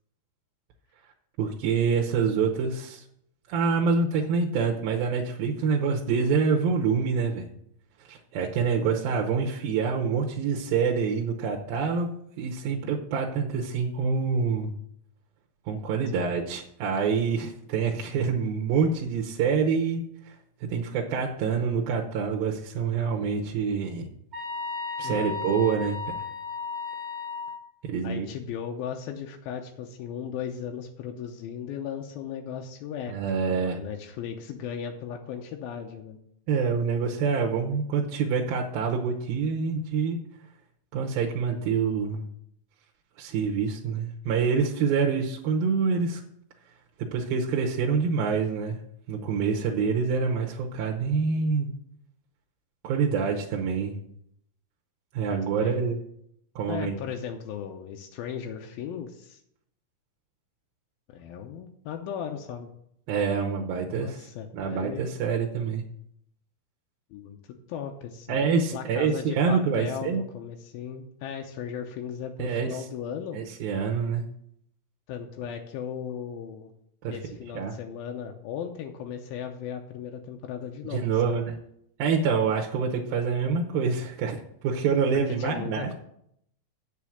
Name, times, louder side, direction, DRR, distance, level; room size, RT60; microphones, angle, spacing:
voice 1, 1.4-3.0 3.5-7.5 8.0-12.1 12.4-14.7 15.7-24.1 25.0-26.0 27.8-28.3 33.1-33.8 36.5-40.2 40.9-42.2 43.2-46.2 47.1-48.8 49.1-51.7 52.8-53.9 55.1-56.0 56.6-57.0 63.1-64.3 64.5-65.8 68.3-70.2 72.4-72.9 73.3-74.2 77.0-77.1 77.5-77.8 80.9-81.6 82.0-84.4 84.6-85.9, right 5 dB, 85° right, 0 dB, 2.7 m, -26 dB
sound 1, 24.3-27.6, left 4 dB, 30° right, 0.7 m, -34 dB
voice 2, 25.0-25.4 28.0-33.1 33.5-36.2 55.6-55.9 56.7-59.4 61.1-62.7 63.7-65.1 67.1-68.4 68.7-73.4 75.1-76.7 77.1-81.4 85.3-85.9, left 8 dB, 90° left, 3 dB, 2.6 m, -36 dB
8.4 x 6.2 x 7.1 m, 0.72 s
omnidirectional pair, 4.2 m